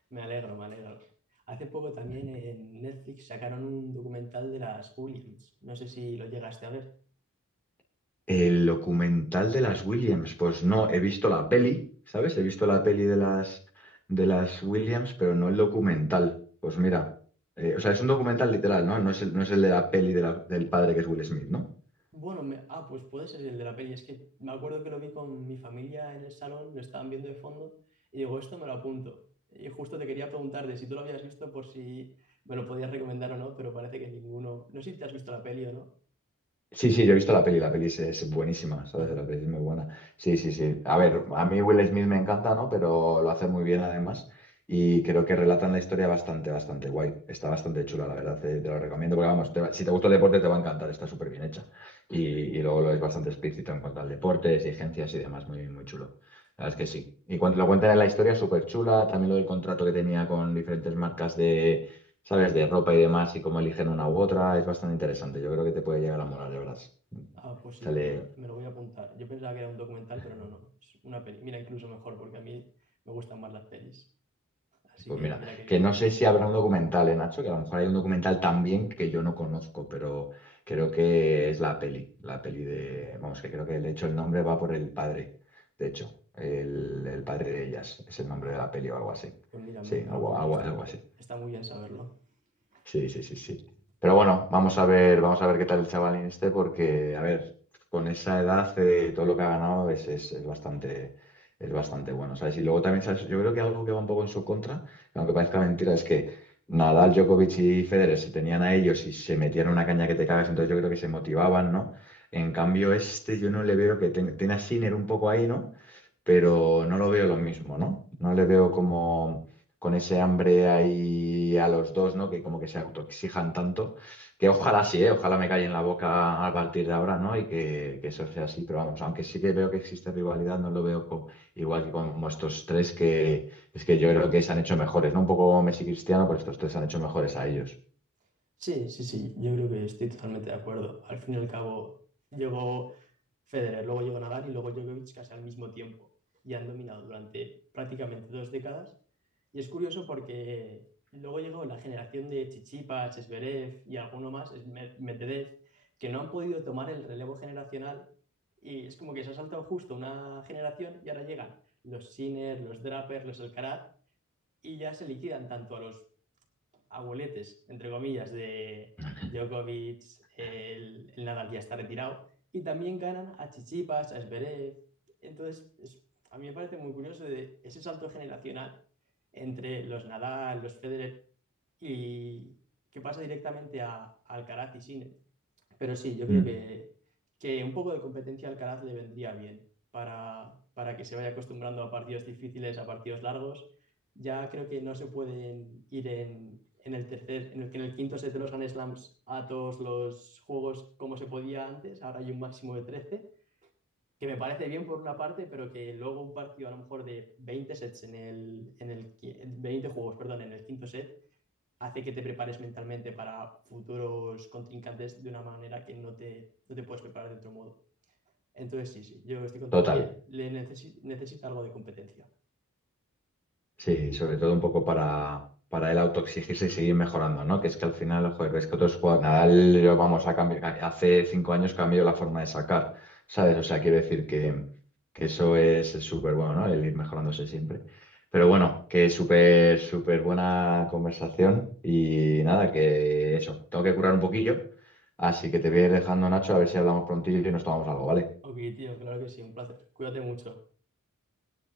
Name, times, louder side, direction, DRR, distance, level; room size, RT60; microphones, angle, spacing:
voice 1, 0.1-1.1 1.5-6.9 22.1-27.7 28.1-29.2 29.5-32.1 32.5-35.9 39.0-39.2 67.3-72.7 73.1-74.0 74.9-75.8 82.9-83.3 88.4-88.7 89.5-90.6 90.9-92.1 92.7-92.8 138.6-141.9 142.3-143.1 143.5-146.1 146.4-148.9 149.5-150.8 151.1-158.0 158.6-161.5 161.8-163.8 164.6-166.0 166.9-168.9 169.3-172.2 172.5-174.8 175.2-175.9 176.3-178.7 179.3-181.2 181.8-182.5 182.9-185.1 185.8-186.8 187.4-189.6 189.9-193.6 194.2-203.2 204.2-211.1 211.8-216.4 216.7-217.7 218.5-220.0 220.3-222.3 248.4-250.6, right 1 dB, 35° right, 1 dB, 1.9 m, -38 dB
voice 2, 8.3-11.8 12.1-13.6 14.1-17.1 17.6-21.6 36.7-44.2 44.7-56.1 56.6-61.8 62.3-66.8 67.1-67.2 67.8-68.2 75.1-75.4 75.7-80.3 80.7-85.3 85.8-86.1 86.4-89.2 89.9-90.9 92.9-93.6 94.0-97.4 97.9-101.1 101.6-104.8 105.1-106.3 106.7-115.7 116.3-119.4 119.8-131.2 131.6-133.4 133.7-137.7 169.0-169.3 186.3-186.4 219.7-220.0 223.8-225.4 225.7-234.6 235.2-237.8 238.3-244.6 245.2-248.3, equal, 10° left, 2 dB, 2.2 m, -25 dB
20.5 x 10.0 x 2.6 m, 0.42 s
head